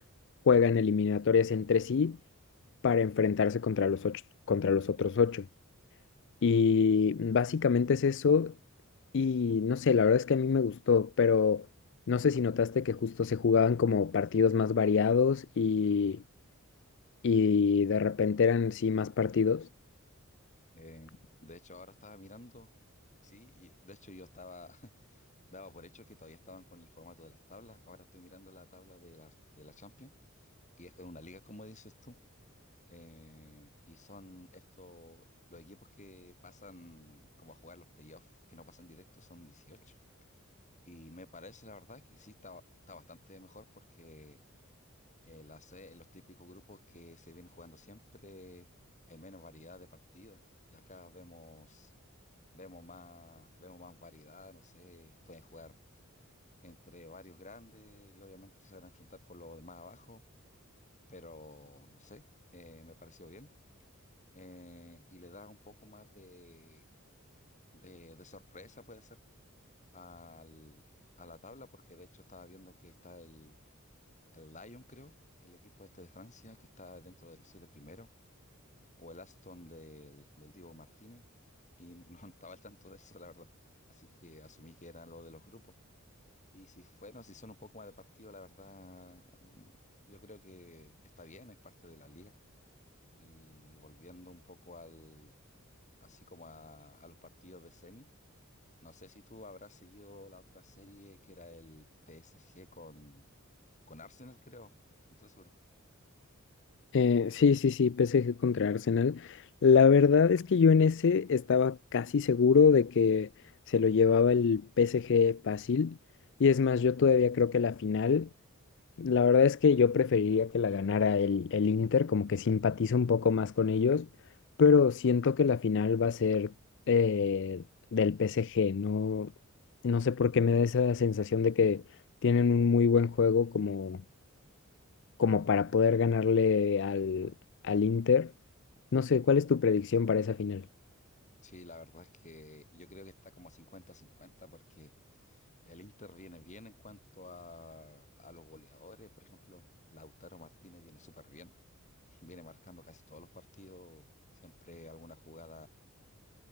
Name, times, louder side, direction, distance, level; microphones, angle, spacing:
voice 1, 0.5-2.2 2.8-4.2 4.5-5.5 6.4-8.5 9.1-11.7 12.1-16.2 17.2-19.7 106.9-113.3 113.7-116.0 116.4-118.3 119.0-124.1 124.6-126.5 126.9-127.6 127.9-129.3 129.8-131.8 132.2-134.0 135.2-137.3 137.6-138.3 138.9-140.6, left 6 dB, 60° left, 0.4 m, -25 dB
voice 2, 20.7-22.7 23.2-25.2 25.5-30.1 30.4-30.5 30.8-32.2 32.9-39.9 40.9-44.4 45.2-48.7 49.1-50.4 50.7-51.9 52.5-55.8 56.6-60.2 61.1-62.3 62.5-63.5 64.3-66.8 67.7-69.2 69.9-70.9 71.2-73.6 74.3-75.2 75.4-78.1 79.0-81.2 81.8-83.5 83.9-85.7 86.5-89.7 90.1-92.3 93.2-95.4 96.0-98.1 98.8-103.3 103.9-104.8 105.1-105.5 141.4-144.9 145.2-149.6 149.9-151.5 152.1-154.0 154.4-155.7, left 2 dB, 35° left, 6.3 m, -53 dB
head